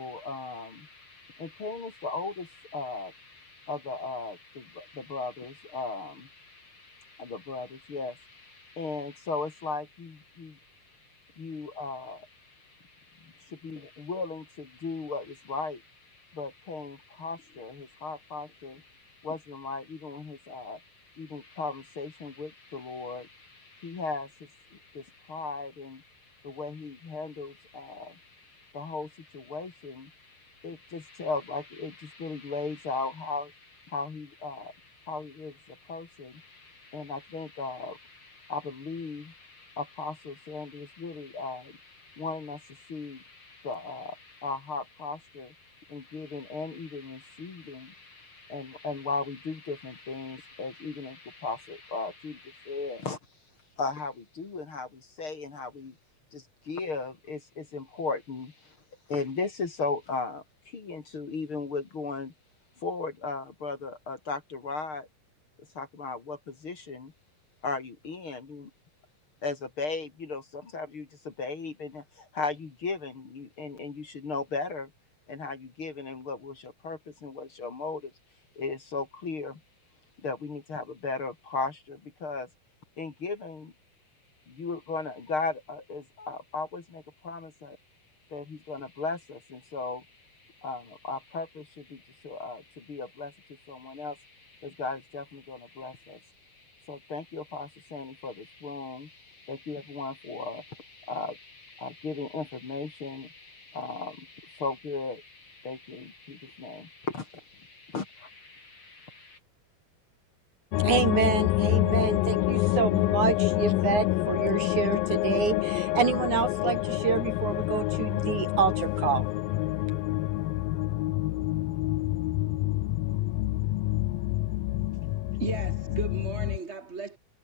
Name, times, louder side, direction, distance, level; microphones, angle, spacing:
voice 1, 0.0-53.2 53.8-55.9 56.3-58.8 59.1-62.3 62.8-65.1 65.6-67.1 67.6-68.7 69.4-74.9 75.3-78.1 78.6-79.6 80.2-82.5 83.0-83.7 84.5-87.8 88.3-109.4, left 4 dB, 40° left, 3.2 m, -37 dB
sound 1, 110.7-126.6, left 17 dB, 85° left, 2.6 m, -27 dB
voice 2, 110.8-119.3, right 6 dB, 60° right, 4.2 m, -27 dB
voice 3, 125.4-127.2, right 4 dB, 30° right, 1.4 m, -35 dB
omnidirectional pair, 4.1 m